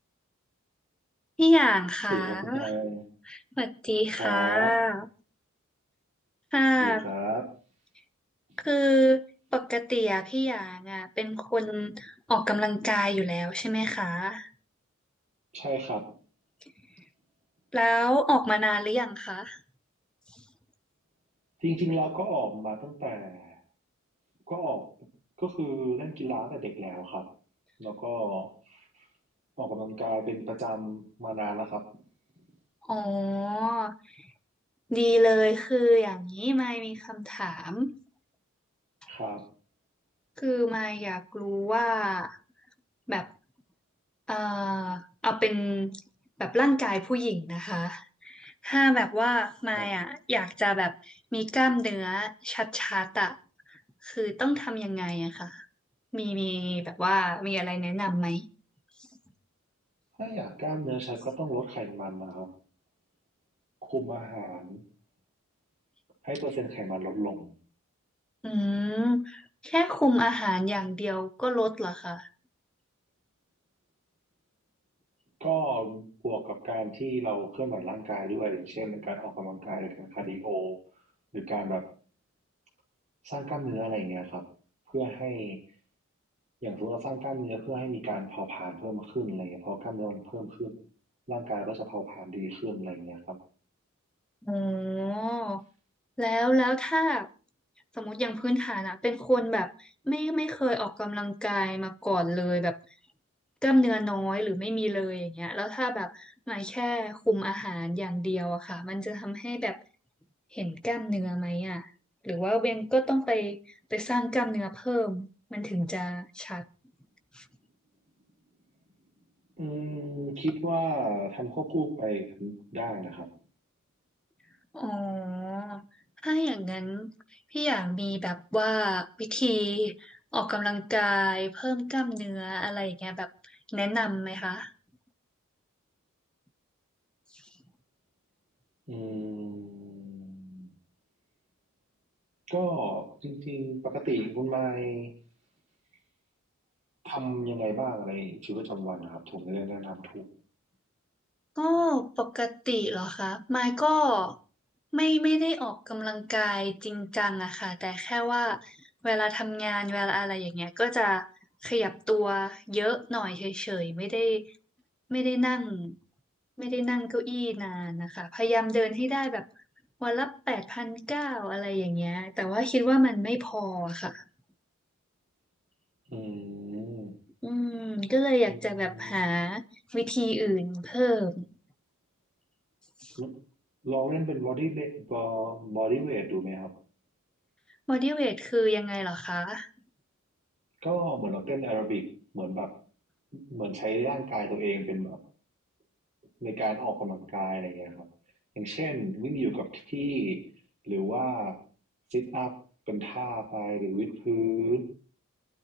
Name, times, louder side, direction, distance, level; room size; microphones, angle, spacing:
voice 1, 1.4-2.7 3.3-5.1 6.5-7.1 8.6-9.3 9.5-14.5 17.7-19.6 32.9-33.9 34.9-37.9 40.4-42.4 43.1-43.3 44.3-46.0 46.4-53.4 53.7-55.6 56.1-58.5 68.4-72.3 94.5-95.6 96.2-97.3 98.0-102.8 103.6-109.8 110.5-111.9 112.2-113.6 113.9-116.6 117.4-117.5 124.7-125.8 126.2-127.2 127.5-133.3 133.7-134.7 151.6-154.4 154.9-158.8 159.0-161.3 161.6-164.4 165.1-166.0 166.6-169.5 170.0-174.2 177.4-179.7 179.9-181.4 183.0-183.1 187.9-189.7, equal, 5° left, 0.9 m, -28 dB
voice 2, 2.1-3.0 4.1-4.7 6.8-7.4 15.5-16.0 21.6-23.6 24.5-24.9 25.4-27.2 27.8-28.8 29.6-31.8 39.1-39.4 49.7-49.9 60.2-62.5 63.9-64.8 66.2-67.5 75.4-80.8 81.3-81.8 83.2-84.4 84.9-85.6 86.6-90.7 91.3-93.4 119.6-123.3 138.9-140.7 142.5-145.1 147.0-150.2 176.1-177.1 178.9-179.1 183.2-183.3 183.8-186.7 190.8-192.1 192.3-192.7 193.3-195.2 196.4-198.0 198.6-200.4 200.8-201.6 202.1-202.5 202.9-204.8, right 1 dB, 35° right, 5.0 m, -32 dB
27.5 x 12.5 x 3.0 m
head